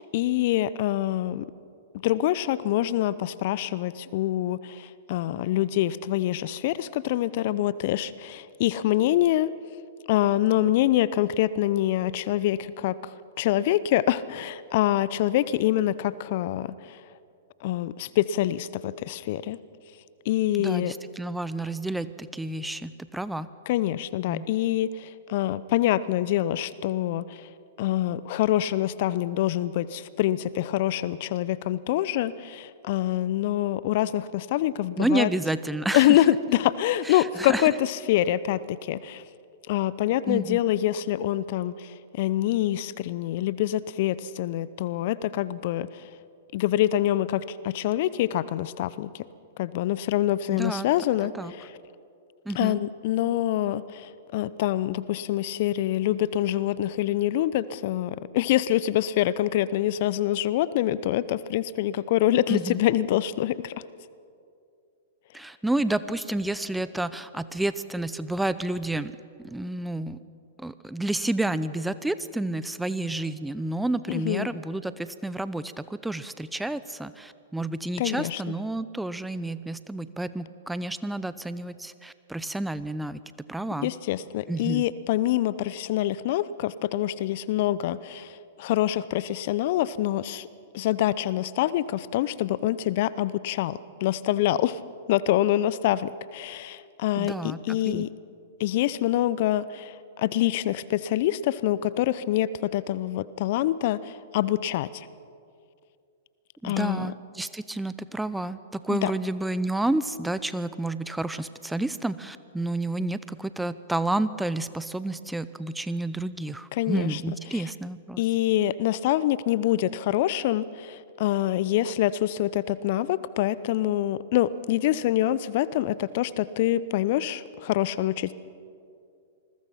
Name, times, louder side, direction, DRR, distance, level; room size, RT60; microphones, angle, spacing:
voice 1, 0.0-1.5 1.9-9.5 10.1-17.0 17.6-19.6 20.2-20.9 23.7-27.5 27.8-35.3 35.9-39.2 39.7-46.1 46.5-49.3 49.6-51.8 52.5-63.7 74.1-74.5 78.0-78.5 83.8-90.5 90.7-94.8 95.1-98.1 98.6-105.1 106.6-107.1 108.9-109.1 116.7-117.2 117.5-117.6 118.2-128.3, left 13 dB, 50° left, 18 dB, 0.7 m, -25 dB
voice 2, 20.6-23.5 24.3-24.5 35.0-36.2 37.0-37.7 40.3-40.6 50.5-50.9 51.3-51.5 52.5-52.8 62.5-62.8 65.3-69.1 69.4-70.2 70.6-83.2 83.5-83.9 84.5-84.8 97.2-98.0 106.6-118.2, right 2 dB, 5° right, 14 dB, 0.7 m, -30 dB
27.5 x 21.0 x 5.8 m, 2.4 s
figure-of-eight pair, 105°, 0 cm